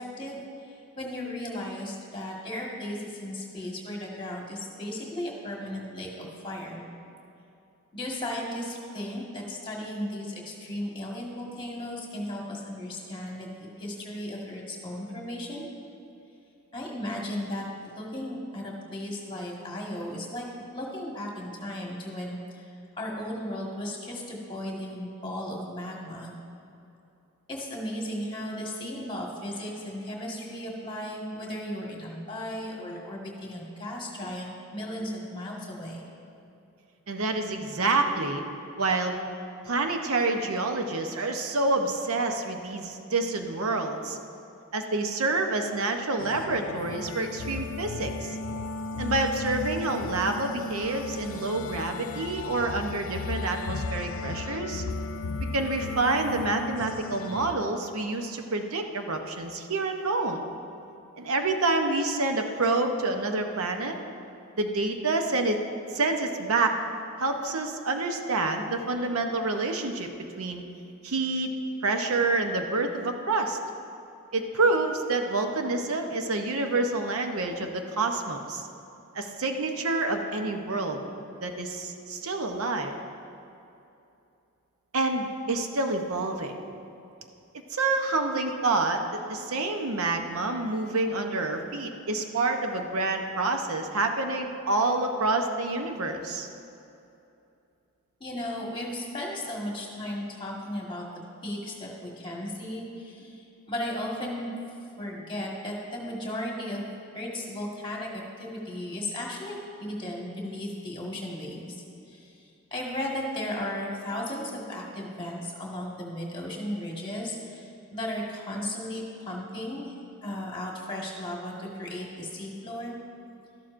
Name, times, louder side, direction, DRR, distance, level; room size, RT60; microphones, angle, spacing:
voice 1, 0.0-6.8 7.9-15.7 16.7-20.5 20.7-22.6 23.0-26.3 27.5-36.0 98.2-101.0 101.4-104.5 105.0-120.0 120.2-123.0, left 1 dB, 20° left, -2 dB, 1.4 m, -35 dB
voice 2, 37.1-38.4 38.8-39.2 39.7-44.2 44.7-48.4 49.0-54.8 55.5-60.4 61.2-64.0 64.6-65.6 65.9-66.8 67.2-70.1 70.4-70.6 71.0-71.5 71.8-73.6 74.3-78.6 79.1-81.0 81.4-83.0 84.9-86.5 87.7-96.5, right 2 dB, 80° right, 5 dB, 0.8 m, -28 dB
sound 1, 46.2-57.5, left 3 dB, 65° left, 0.4 m, -35 dB
13.0 x 11.5 x 2.5 m, 2.7 s
head